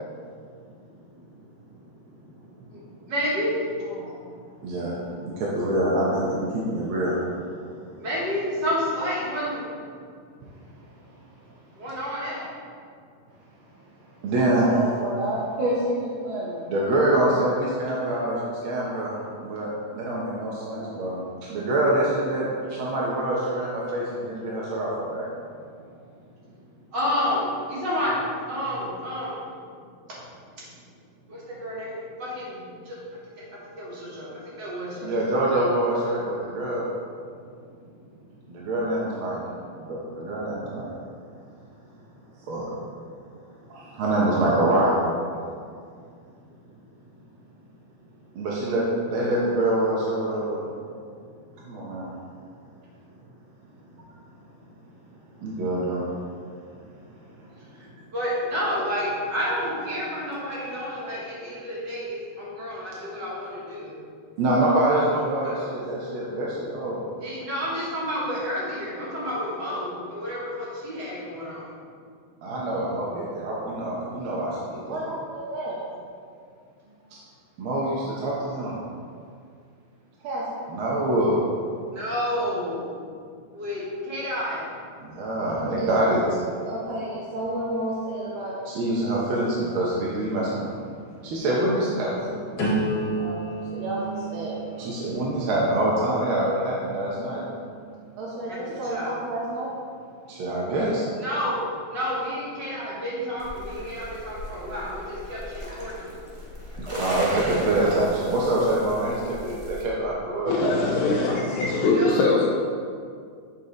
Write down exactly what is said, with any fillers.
Maybe. Yeah, you kept it real. I think you keeping it real. Maybe some slight one, one on L. Then Oh, but I can't see his money. the girl gonna say we scammed her. I know she scammed her, but that don't make no sense, bro. The girl that she let somebody rub sugar in her face and then get her jar for back. Um, you talking about um um what's that girl name? Fucking jo- I think I think that was JoJo. I think that was JoJo. Yeah, JoJo was her, but the girl, the girl name was like, the, the girl name was like, fuck. Her name was like Araya. But she let they let the girl rub sugar up, but come on, man. You good though. But no, like I don't care about nobody knowing. Like at the end of the day, it's I'm grown. I do what I want to do. No, nobody else know, bro. That shit, that shit, that shit over. And, no, I'm just talking about with earlier. I'm talking about with Mo and whatever the fuck she had going on. I know why Mo did that. I, you know, you know why she did that. What Mo did that? Mo used to talk to him. Casper. No. No. With K-Dot. Yeah, they got it. Okay, and so what Mo said about it? She using her feelings because we we messing with him. She said, when this happened? So y'all finna stab. She said, when this happened all the time? Yeah, it happened last night. Oh, so they just started talking last night? Shit, I guess. No, no, me and K-Dot have been talking. Me and K-Dot been talking for a while. We just kept shit cordial. Oh, okay, good attention. What's up, Shay? They kept it out of the world.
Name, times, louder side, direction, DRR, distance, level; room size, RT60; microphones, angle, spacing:
voice 1, 0.4-4.7 5.3-5.4 7.6-9.9 11.8-12.5 22.7-22.8 26.4-26.6 26.9-29.4 31.3-35.3 37.3-38.2 39.8-39.9 40.9-41.2 41.5-41.7 43.1-43.2 46.6-46.8 47.2-47.3 51.1-51.2 51.5-51.6 53.1-53.2 53.6-54.9 55.4-55.6 56.6-64.0 65.4-65.6 67.2-71.7 72.4-72.6 81.9-83.1 83.5-84.7 85.2-85.3 98.5-99.1 101.2-106.1 111.9-112.1, equal, 60° right, -6 dB, 2.0 m, -31 dB
voice 2, 4.6-7.1 14.2-21.2 21.5-25.3 35.0-36.9 38.5-39.4 39.8-41.0 42.5-42.7 43.7-45.1 48.3-50.6 51.6-52.1 55.4-56.0 64.4-67.0 72.4-75.8 77.6-78.8 80.2-81.4 85.0-86.2 86.6-90.8 91.2-92.3 92.6-92.7 93.2-97.4 98.2-99.7 100.3-101.1 106.8-110.7, right 1 dB, 75° right, -5 dB, 1.7 m, -26 dB
sound 1, 92.6-98.4 99.0-99.4, right 2 dB, 55° left, 1.9 m, -33 dB
sound 2, 103.4-109.8, equal, 35° right, 0.4 m, -37 dB
voice 3, 110.5-112.5, left 3 dB, 85° left, -3 dB, 1.6 m, -22 dB
7.3 x 4.2 x 3.8 m, 2.2 s
omnidirectional pair, 2.3 m